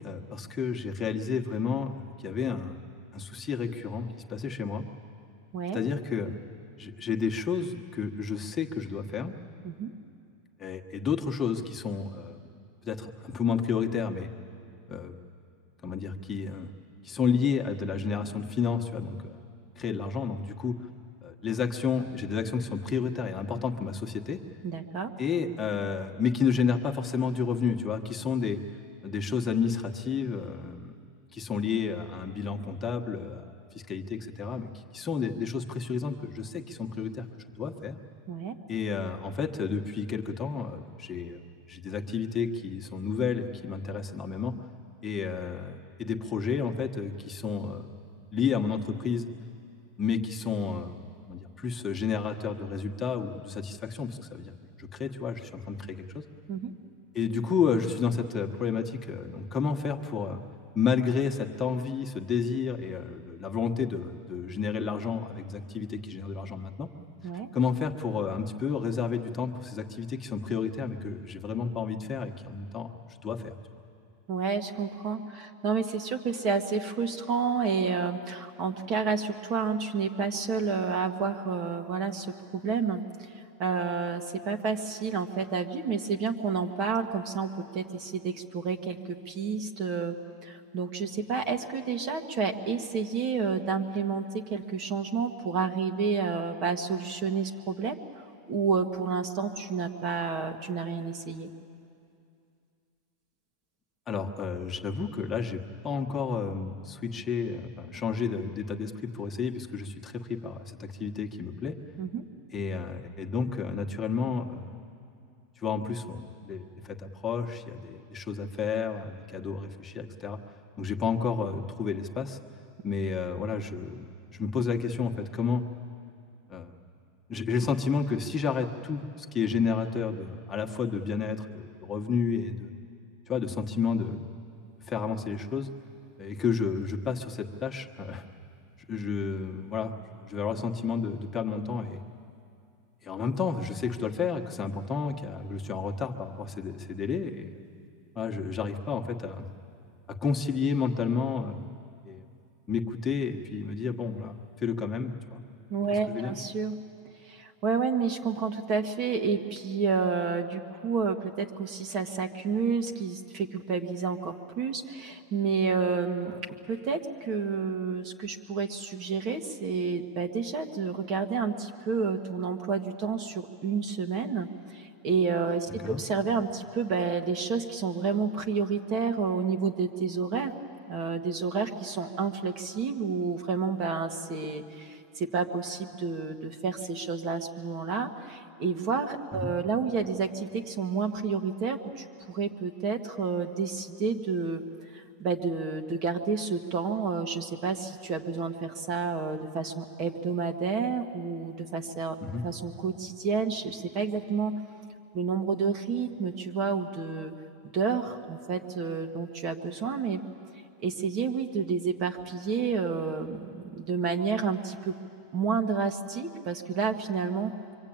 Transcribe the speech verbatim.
heu, parce que j'ai réalisé vraiment, heu, qu'il y avait un un souci récurrent qui se passait chez moi. Ouais. C'est-à-dire que j'ai j'ai des choses que je sais que je dois faire Mmh mh. et et d'autres choses qui sont, heu, peut-être un peu moins prioritaires, mais, heu, comment dire? Qui, heu, qui sont liées à de la génération de finances, tu vois? Donc, heu, créer de l'argent, donc du coup, heu, les actions j'ai des actions qui sont prioritaires et importantes pour ma société D'accord. et heu, mais qui ne génèrent pas forcément du revenu, tu vois? Qui sont des des choses administratives, hem, qui sont liées à un bilan comptable, heu, fiscalité et cetera, mais qui qui sont des des choses pressurisantes que je sais qui sont prioritaires, que je dois faire Ouais. et heu, en fait, depuis quelque temps, heu, j'ai, heu, j'ai des activités qui sont nouvelles, qui m'intéressent énormément et heu et des projets, en fait, heu, qui sont, heu, liés à mon entreprise, mais qui sont, heu, comment dire? Plus générateurs de résultats ou de satisfaction, parce que ça veut dire que je crée, tu vois? Je suis en train de créer quelque chose Mmh mh. et du coup, heu, je suis dans cette, heu, problématique, heu, donc comment faire pour, heu, malgré cette envie, ce désir et heu, la volonté de de générer de l'argent avec des activités qui génèrent de l'argent maintenant, Ouais. comment faire pour, heu, un petit peu réserver du temps pour ces activités qui sont prioritaires, mais que j'ai vraiment pas envie de faire et qui, en même temps, je dois faire, tu vois? Ouais, je comprends. Non, mais c'est sûr que c'est assez frustrant et heu, en tout cas, rassure-toi, hein, tu n'es pas seule, heu, à avoir, heu, voilà, ce problème. Heu, c'est pas facile, en fait, à vivre, mais c'est bien qu'on en parle, comme ça, on peut peut-être essayer d'explorer quelques pistes, heu, donc je sais pas, est-ce que déjà tu as essayé, heu, d'implémenter quelques changements pour arriver, heu, bah, à solutionner ce problème? Ou, heu, pour l'instant tu n'as pas tu n'as rien essayé? Alors, heu, j'avoue que là, j'ai pas encore, hem, switché, heu, enfin changé de d'état d'esprit pour essayer puisque je suis très pris par cette activité qui me plaît Mmh mh. et heu et donc heu, naturellement, heu, tu vois, en plus, on les les fêtes approchent, il y a des des choses à faire, heu, des cadeaux à réfléchir et cetera. Donc j'ai pas encore, heu, trouvé l'espace, mais heu, voilà, je je me pose la question, en fait, comment, heu j'ai j'ai le sentiment que si j'arrête tout ce qui est générateur de à la fois de bien-être, de de revenus et de tu vois, de sentiment de faire avancer les choses et que je je passe sur cette tâche, heu, je je voilà, je je vais avoir le sentiment de de perdre mon temps et et en même temps, je sais que je dois le faire et que c'est important, qu'il y a que je suis en retard par rapport à ces dé ces délais et voilà, je j'arrive pas, en fait, à à concilier mentalement, heu et m'écouter et puis me dire: «Bon, voilà, fais-le quand même», tu vois? Tu vois ce Ouais, que je veux bien dire? sûr. Ouais, ouais, mais je comprends tout à fait et puis, heu, du coup, heu, peut-être qu'aussi ça s'accumule, ce qui te fait culpabiliser encore plus. Mais, hem, peut-être que ce que je pourrais te suggérer, c'est, bah, déjà de regarder un petit peu, heu, ton emploi du temps sur une semaine et heu, essayer D'accord. d'observer un petit peu, bah, les choses qui sont vraiment prioritaires, heu, au niveau de tes horaires. Heu, des horaires qui sont inflexibles ou vraiment, ben, c'est c'est pas possible de de faire ces choses-là à ce moment-là et voir, Mmh mh. heu, là où il y a des activités qui sont moins prioritaires, où tu pourrais peut-être, heu, décider de, bah, de de garder ce temps, heu, je sais pas si tu as besoin de faire ça, heu, de façon hebdomadaire ou de façon Mmh mh. façon quotidienne. Je sais pas exactement le nombre de rythmes, tu vois? Ou de d'heures, en fait, heu, dont tu as besoin, mais essayer, oui, de les éparpiller, hem, de manière un petit peu moins drastique parce que là, finalement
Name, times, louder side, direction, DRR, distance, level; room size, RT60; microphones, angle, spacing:
voice 1, 0.0-2.8 3.1-4.8 5.7-6.4 6.8-9.3 10.6-12.4 12.8-14.3 14.9-15.2 15.8-16.7 17.0-19.4 19.8-20.8 21.2-24.4 25.2-28.6 29.0-31.0 31.3-33.4 33.9-37.3 37.6-38.0 38.7-41.4 41.7-44.5 45.0-47.9 48.3-49.3 50.0-51.0 51.3-54.5 54.8-56.3 57.1-60.4 60.7-66.9 67.5-72.9 73.2-73.6 104.1-111.7 112.5-114.7 115.6-120.4 120.8-122.4 122.8-125.6 126.5-126.7 127.3-132.7 133.3-134.2 134.9-135.7 136.2-138.2 138.9-140.0 140.2-142.0 143.0-147.5 148.1-149.5 150.1-151.6 152.0-152.2 152.7-155.4 156.1-156.4 175.8-176.0 189.4-189.5 202.2-202.4, left 5 dB, 20° left, 1 dB, 1.3 m, -31 dB
voice 2, 24.6-25.1 38.3-38.5 56.5-56.7 67.2-67.5 74.3-82.3 82.5-83.0 83.3-90.2 90.4-98.0 98.5-101.5 112.0-112.2 155.7-156.7 157.2-166.4 166.7-180.5 180.9-194.6 194.9-202.2 202.4-204.5 205.1-207.3 207.7-210.2 210.8-214.9 215.3-217.5, right 5 dB, 45° right, 5 dB, 1.8 m, -30 dB
25.5 x 24.0 x 8.9 m, 2.5 s
supercardioid pair, 140°, 0 cm